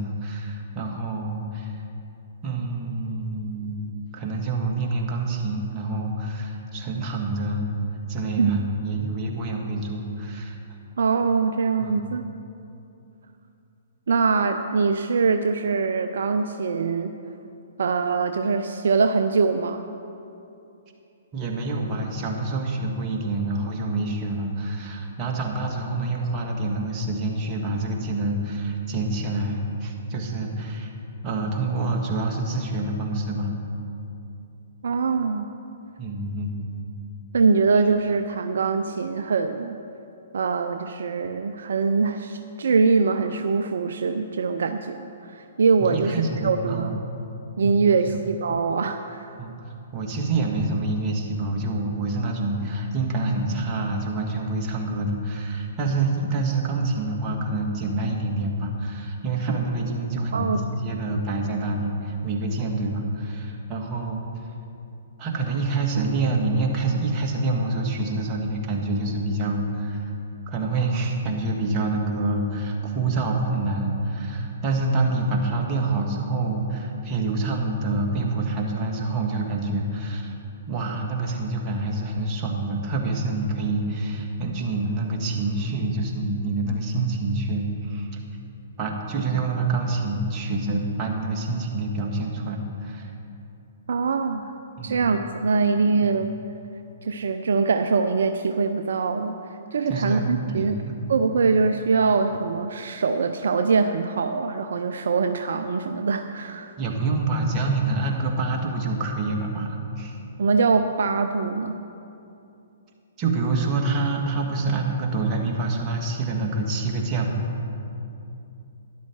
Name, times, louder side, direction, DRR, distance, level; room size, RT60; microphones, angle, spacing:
voice 1, 0.0-1.7 2.4-7.7 8.1-10.6 11.8-12.1 21.3-30.9 31.2-33.5 36.0-36.6 45.8-47.0 47.6-48.0 49.4-64.2 65.2-70.1 70.5-80.3 80.7-88.2 88.8-93.1 94.8-95.0 96.0-96.1 99.9-100.3 100.5-101.1 101.4-101.5 106.8-110.2 113.2-117.4, right 2 dB, 30° right, 0 dB, 1.9 m, -27 dB
voice 2, 11.0-12.2 14.1-17.1 17.8-19.9 34.8-35.5 37.3-39.8 40.3-47.0 47.6-49.3 60.3-60.6 93.9-94.5 94.8-96.3 97.0-100.8 101.1-106.7 110.4-111.8, right 4 dB, 70° right, 8 dB, 0.5 m, -23 dB
12.5 x 11.0 x 4.7 m, 2.7 s
figure-of-eight pair, 125°, 0 cm